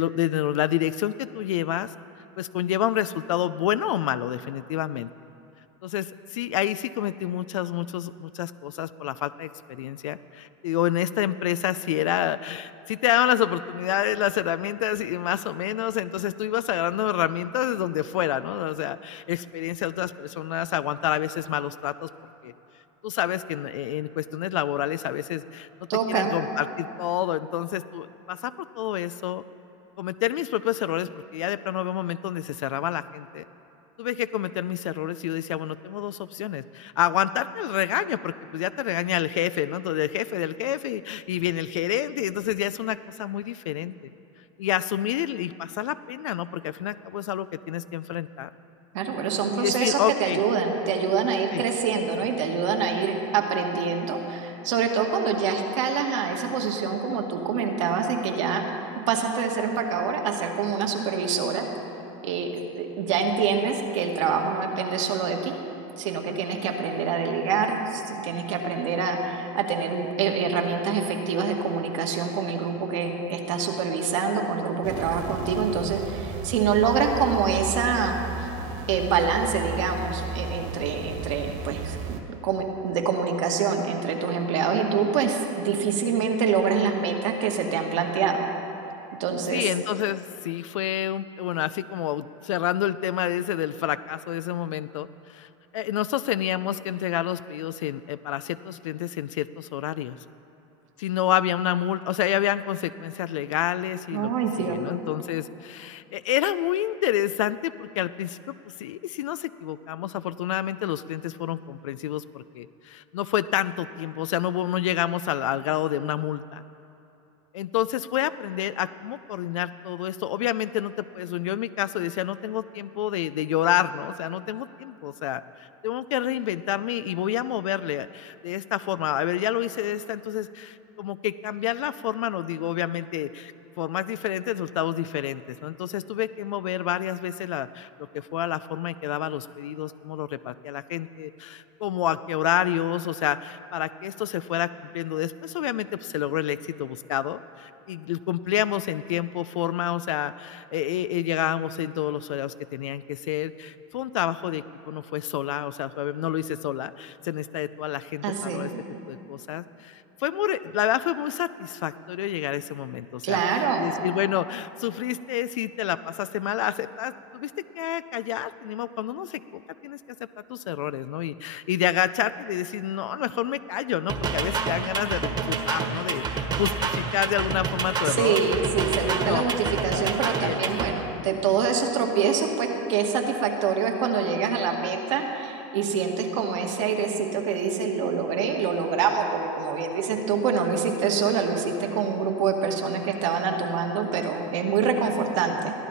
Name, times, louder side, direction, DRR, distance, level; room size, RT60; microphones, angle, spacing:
voice 1, 0.0-1.9 2.4-5.1 5.8-22.1 22.4-22.5 23.0-25.7 26.1-29.4 30.0-33.4 34.0-44.1 44.6-48.5 49.6-50.4 51.5-51.6 89.5-95.5 95.7-100.2 101.0-104.3 104.6-108.4 108.8-116.6 117.5-158.7 159.1-163.4 163.8-170.0 170.5-178.4 179.2-179.5 180.4-180.7, left 12 dB, 90° left, 15 dB, 0.4 m, -28 dB
voice 2, 25.9-26.3 48.9-58.6 59.1-61.6 62.2-65.5 66.0-78.5 78.9-82.2 82.4-88.4 89.2-89.7 104.1-104.9 158.2-158.8 163.2-163.9 178.1-195.7, right 6 dB, 80° right, 2 dB, 2.2 m, -25 dB
sound 1, 74.8-82.2, right 5 dB, 60° right, 2.0 m, -34 dB
sound 2, 174.1-180.9, right 4 dB, 25° right, 1.4 m, -28 dB
22.0 x 14.5 x 4.1 m, 2.9 s
supercardioid pair, 115°, 16 cm